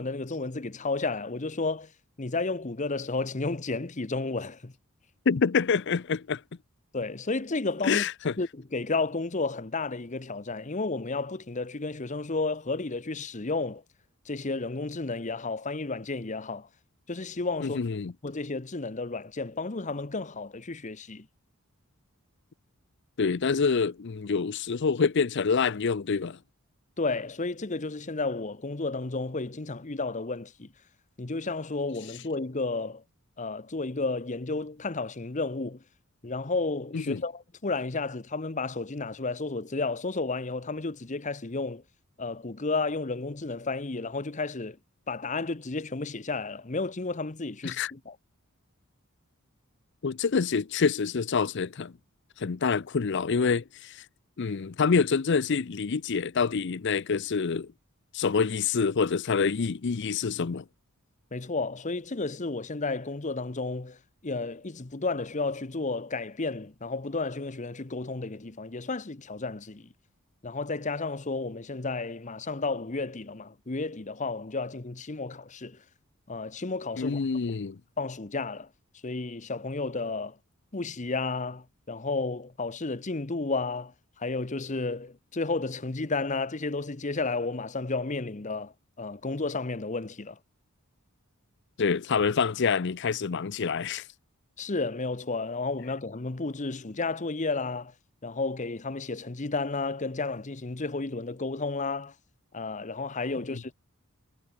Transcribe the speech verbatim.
的那个中文字给抄下来，我就说你在用谷歌的时候，请用简体中文。对，所以这个方面是给到工作很大的一个挑战，因为我们要不停的去跟学生说，合理的去使用这些人工智能也好，翻译软件也好，就是希望说通过这些智能的软件帮助他们更好的去学习。对，但是嗯，有时候会变成滥用，对吧？对，所以这个就是现在我工作当中会经常遇到的问题。你就像说，我们做一个呃做一个研究探讨型任务，然后学生突然一下子他们把手机拿出来搜索资料，搜索完以后，他们就直接开始用呃谷歌啊，用人工智能翻译，然后就开始把答案就直接全部写下来了，没有经过他们自己去思考。我这个也确实是造成他很大的困扰，因为嗯，他没有真正地去理解到底那个是什么意思，或者它的意意义是什么。没错，所以这个是我现在工作当中，也一直不断的需要去做改变，然后不断的去跟学生去沟通的一个地方，也算是挑战之一。然后再加上说，我们现在马上到五月底了嘛，五月底的话，我们就要进行期末考试，呃，期末考试完嗯，放暑假了，所以小朋友的复习啊，然后考试的进度啊，还有就是最后的成绩单呐、这些都是接下来我马上就要面临的呃工作上面的问题了。对，他们放假，你开始忙起来。是没有错，然后我们要给他们布置暑假作业啦，然后给他们写成绩单啦，跟家长进行最后一轮的沟通啦，啊、然后还有就是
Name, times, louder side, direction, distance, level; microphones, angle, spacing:
voice 1, 0.0-1.9 2.2-4.7 6.9-8.0 8.4-13.8 14.3-16.7 17.1-17.8 18.2-21.3 27.0-30.7 31.2-33.0 33.4-35.8 36.2-41.8 42.2-44.8 45.1-48.2 61.3-69.9 70.4-75.8 76.3-77.2 78.0-78.7 79.0-80.4 80.7-83.9 84.2-90.4 94.6-97.9 98.2-102.1 102.5-103.7, left 3 dB, 35° left, 0.9 m, -32 dB
voice 2, 5.3-6.4 7.8-8.3 17.6-18.1 23.2-26.4 36.9-37.2 47.6-47.9 50.0-51.9 52.4-54.0 54.4-57.7 58.1-60.6 77.0-77.8 91.8-94.0 103.5-103.6, left 5 dB, 55° left, 0.5 m, -26 dB
head